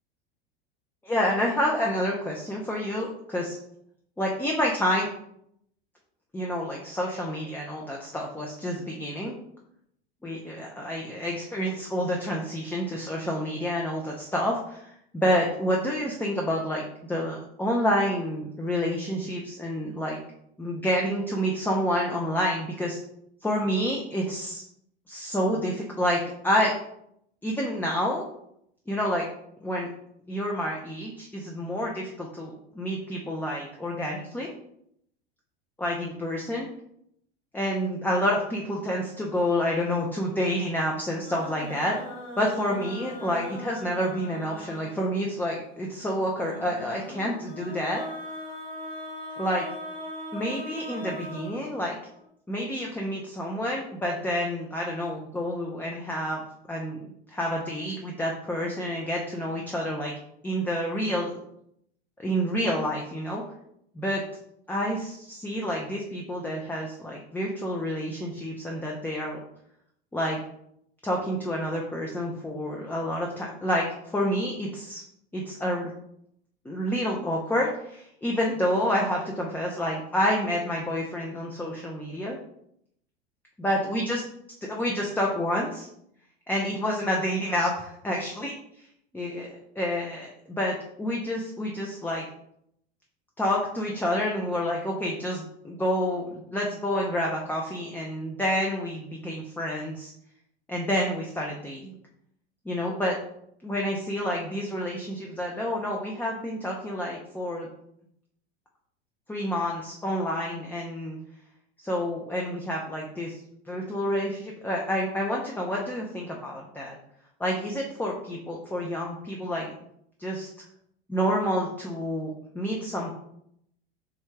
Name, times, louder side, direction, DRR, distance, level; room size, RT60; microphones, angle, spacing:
voice 1, 1.0-3.6 4.2-5.1 6.3-9.3 10.2-20.2 20.6-23.0 23.4-24.6 25.1-26.7 27.4-28.2 28.9-29.3 29.6-29.9 30.3-34.5 35.8-36.7 37.5-42.0 42.4-48.1 49.4-49.7 50.3-52.0 52.5-60.1 60.4-61.3 62.2-63.4 63.9-64.2 64.7-69.4 70.1-70.4 71.0-75.0 75.3-75.9 76.7-82.4 83.6-84.2 84.6-85.9 86.5-88.9 89.1-92.3 93.4-100.1 100.7-101.9 102.7-103.2 103.6-107.7 109.3-111.2 111.8-113.4 113.7-117.0 117.4-119.7 120.2-120.5 121.1-123.1, equal, 5° left, -1 dB, 0.5 m, -28 dB
Woman Vocal Gladiator Type, 41.2-45.3 46.4-52.2, left 1 dB, 85° left, 1.5 m, -40 dB
3.6 x 3.2 x 3.2 m, 0.73 s
hypercardioid pair, 85°, 32 cm